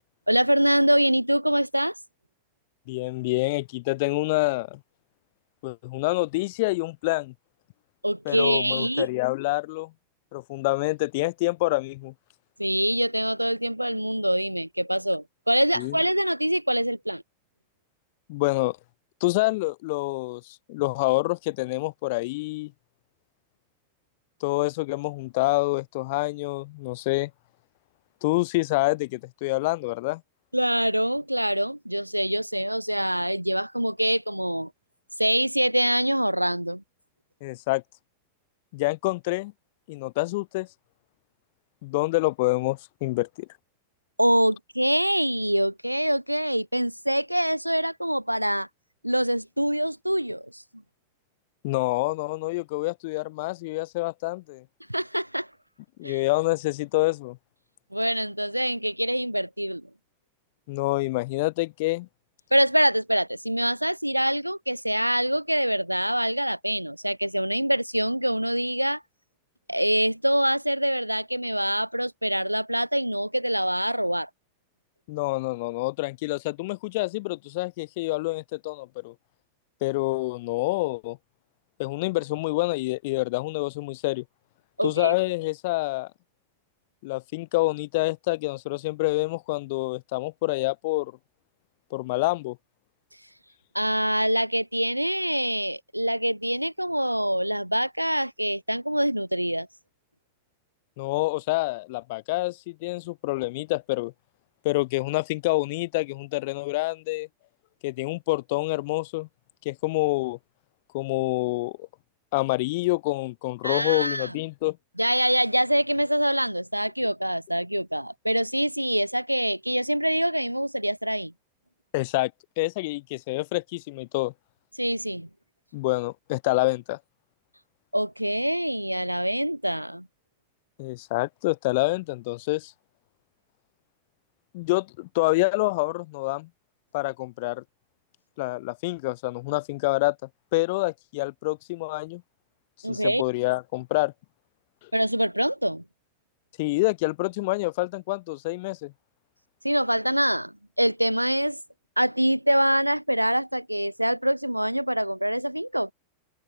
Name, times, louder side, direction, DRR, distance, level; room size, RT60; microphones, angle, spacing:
voice 1, 0.3-1.9 8.0-9.1 12.6-17.2 30.5-34.7 35.2-36.8 44.2-48.7 49.0-50.6 54.9-55.5 56.0-56.2 57.9-59.9 62.5-69.0 69.7-74.3 84.8-85.1 93.7-99.7 113.6-114.3 115.0-121.3 124.8-125.3 127.9-130.1 142.8-143.2 144.9-145.8 149.6-151.6 152.0-155.9, equal, 90° right, 6.1 m, -25 dB
voice 2, 2.9-4.8 5.6-7.3 8.3-9.9 10.3-12.1 15.8-16.0 18.3-18.8 19.2-22.7 24.4-27.3 28.2-30.2 37.4-37.8 38.7-39.5 39.9-40.7 41.8-43.5 51.6-54.6 56.0-57.4 60.7-62.1 75.1-79.1 79.8-81.2 81.8-84.2 84.8-86.1 87.0-91.1 91.9-92.6 101.0-104.1 104.6-107.3 107.8-109.3 109.6-110.4 110.9-111.9 112.3-114.8 121.9-122.3 122.6-124.3 125.7-127.0 130.8-132.7 134.5-136.5 136.9-137.6 138.4-140.2 140.5-142.2 142.9-144.1 144.8-144.9 146.6-148.9, left 22 dB, 50° left, 5.5 m, -27 dB
open air
figure-of-eight pair, 90°, 0 cm